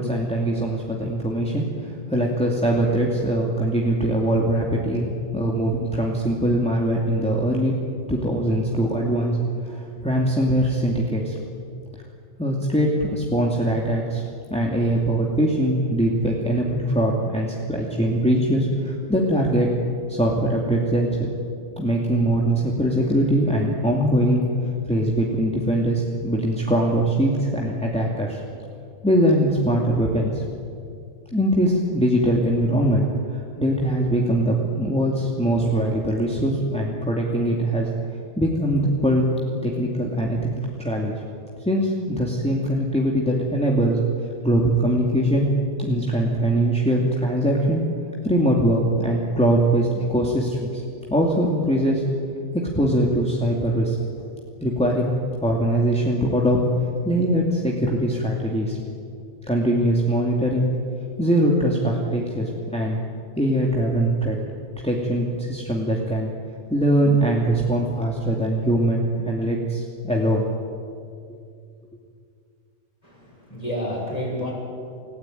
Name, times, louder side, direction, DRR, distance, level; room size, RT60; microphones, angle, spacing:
voice 1, 0.0-7.7 8.1-9.4 9.6-11.4 12.4-14.2 14.5-19.7 20.1-21.3 21.8-24.4 24.8-28.4 29.0-30.4 31.3-33.0 33.3-37.9 38.4-39.2 39.6-41.1 41.6-44.0 44.4-45.5 45.8-47.8 48.2-50.8 51.1-52.0 52.8-54.0 54.6-55.1 55.4-56.6 57.0-58.8 59.5-60.7 61.2-63.0 63.4-64.4 64.8-66.3 66.7-70.5, right 1 dB, 5° left, -2 dB, 2.5 m, -22 dB
voice 2, 73.0-74.5, equal, 30° left, -2 dB, 7.5 m, -30 dB
28.5 x 17.0 x 9.3 m, 2.4 s
omnidirectional pair, 1.2 m